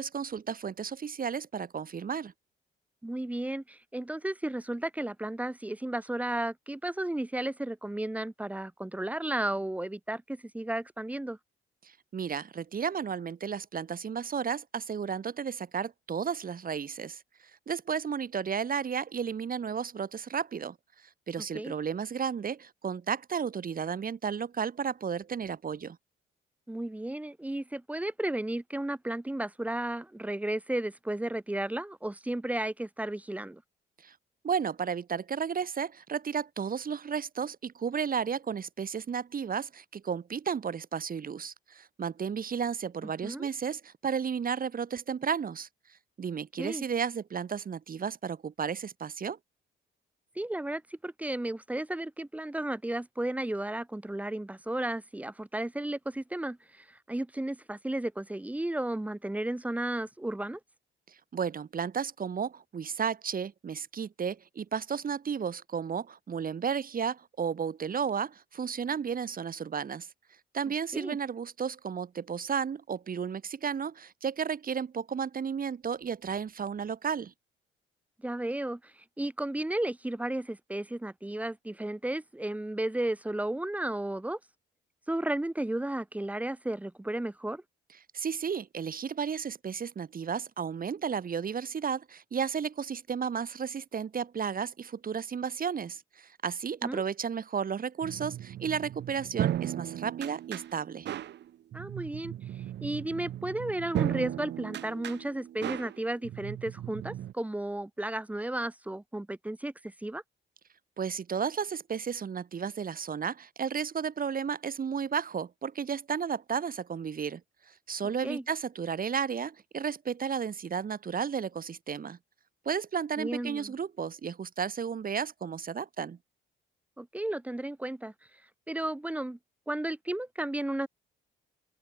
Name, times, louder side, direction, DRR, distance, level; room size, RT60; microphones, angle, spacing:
voice 1, 0.0-2.3 12.1-17.2 17.7-20.8 21.3-26.0 34.0-34.1 34.4-45.7 46.2-49.4 61.3-70.1 70.5-77.3 88.1-101.1 111.0-117.4 117.7-122.2 122.6-126.2, right 7 dB, 45° right, 3.1 m, -33 dB
voice 2, 3.0-11.4 21.5-21.7 26.7-33.6 43.0-43.5 46.6-46.8 50.4-60.6 70.9-71.2 78.2-84.4 85.1-87.6 96.8-97.0 101.7-102.3 102.8-110.2 118.2-118.4 123.2-123.7 127.0-128.1 128.7-129.4 129.7-130.9, right 1 dB, 5° right, 0.7 m, -34 dB
sound 1, 98.0-107.3, right 11 dB, 60° right, 0.7 m, -36 dB
open air
cardioid pair, 90°, 20 cm